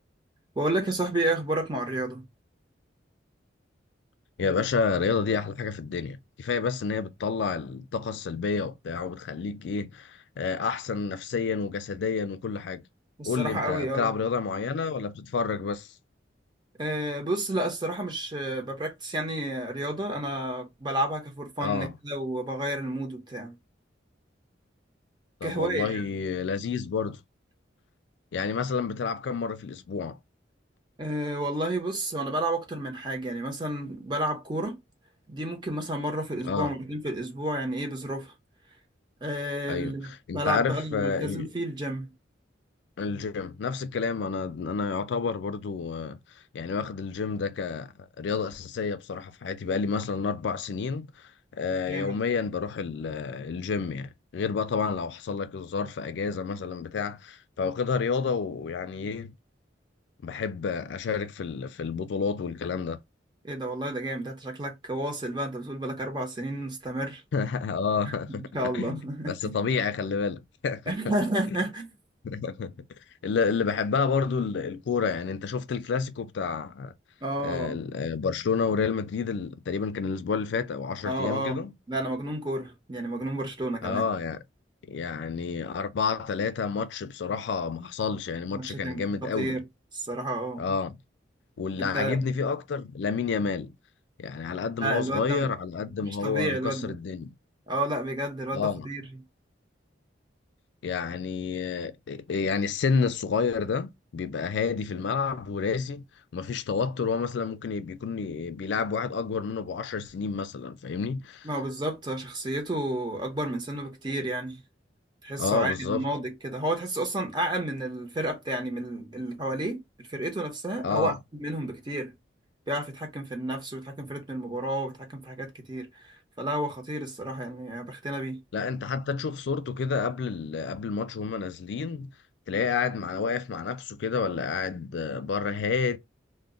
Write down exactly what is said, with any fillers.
بقول لك يا صاحبي، ايه اخبارك مع الرياضه؟ يا باشا، الرياضة دي أحلى حاجة في الدنيا. كفاية بس إن هي بتطلع الطاقة السلبية وبتاع، وبتخليك إيه آه، أحسن نفسيا وجسديا وكل حاجة. قول لي، الصراحه أنت قوي بتلعب اه. رياضة معينة ولا بتتفرج بس؟ آه، بص، لا الصراحه مش آه، ببراكتس يعني رياضه، انا بلعبها كفور فن آه. كده وبغير المود وبتاع، طب كهوايه والله يعني. لذيذ برضو. يعني مثلا بتلعب كم مرة في الأسبوع؟ أه والله بص، انا بلعب اكتر من حاجه، يعني مثلا بلعب كوره، دي ممكن مثلا مره في الاسبوع آه. مرتين في الاسبوع، يعني ايه بظروفها. أه أيوه. ال- أنت بلعب بقى عارف اللي آه، ملتزم ال- فيه الجيم. الجيم نفس الكلام. أنا أنا يعتبر برضو آه، يعني واخد الجيم ده كرياضة أساسية بصراحة في حياتي بقالي مثلا أربع سنين. آه، جامد. يوميا بروح ال- الجيم، يعني غير بقى طبعا لو حصل لك الظرف اجازه مثلا بتاع. فواخدها رياضه، ويعني ايه، بحب اشارك في ال- في البطولات والكلام ده. ايه ده؟ والله ده جامد، ده شكلك واصل بقى، انت بتقول بقالك اربع سنين مستمر. اه. ان شاء الله. بس طبيعي، خلي بالك. اللي اللي بحبها برضو ال- الكوره. يعني انت شفت الكلاسيكو بتاع آه، اه ال- آه، برشلونه وريال مدريد، ال- تقريبا كان الاسبوع اللي فات او 10 ايام اه اه، كده. لا انا مجنون كورة، يعني مجنون برشلونة كمان. اه يعني يعني أربعة تلاتة ماتش بصراحة ما حصلش، يعني ماتش الماتش كان كان جامد قوي. خطير الصراحة اه. اه. واللي انت، عاجبني فيه أكتر لامين يامال. يعني على قد ما لا هو الواد صغير، ده على قد ما مش هو طبيعي الواد مكسر ده. الدنيا. اه لا بجد الواد ده اه. خطير. يعني يعني السن الصغير ده بيبقى هادي في الملعب وراسي، ومفيش توتر. هو مثلا ممكن يبقى يكون بيلعب واحد أكبر منه بعشر سنين مثلا، فاهمني؟ ما هو بالظبط شخصيته اكبر من سنه بكتير يعني، تحسه اه عاقل بالظبط. وناضج كده، هو تحسه اصلا اعقل من الفرقة بتاع، يعني من اللي حواليه فرقته نفسها، هو اعقل اه. منهم بكتير. بيعرف يتحكم في النفس ويتحكم في رتم المباراة ويتحكم في حاجات كتير. فلا هو خطير الصراحة، يعني بختنا بيه. لا، انت حتى تشوف صورته كده قبل ال... قبل الماتش وهما نازلين، تلاقيه قاعد مع واقف مع نفسه كده، ولا قاعد بره هادي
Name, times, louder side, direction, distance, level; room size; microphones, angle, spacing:
voice 1, 0.6-2.2 13.2-14.1 16.8-23.6 25.4-26.0 31.0-34.8 35.3-38.3 39.2-42.1 51.9-52.2 63.4-67.2 68.0-68.2 68.5-69.6 70.9-71.9 77.2-77.8 81.0-81.6 81.9-84.1 88.5-89.6 89.9-90.6 91.8-92.2 94.8-95.5 96.0-96.9 97.7-99.0 111.4-114.6 115.2-119.8 120.1-122.1 122.7-128.4, right 1 dB, 25° right, 0.7 m, -31 dB
voice 2, 4.4-12.8 13.3-15.9 21.6-21.9 25.4-27.2 28.3-30.2 36.4-36.7 39.7-39.9 40.3-41.5 43.0-46.2 46.5-51.1 51.5-59.3 60.2-63.0 67.3-68.5 68.7-70.8 72.2-72.7 73.2-76.9 77.4-81.7 83.8-84.4 84.9-89.6 90.6-91.0 91.6-93.7 94.2-97.3 98.5-98.9 100.8-106.0 106.3-111.5 115.4-116.1 120.8-121.2 128.5-132.1 132.5-136.0, left 5 dB, 70° left, 0.4 m, -29 dB
2.1 x 2.1 x 3.6 m
head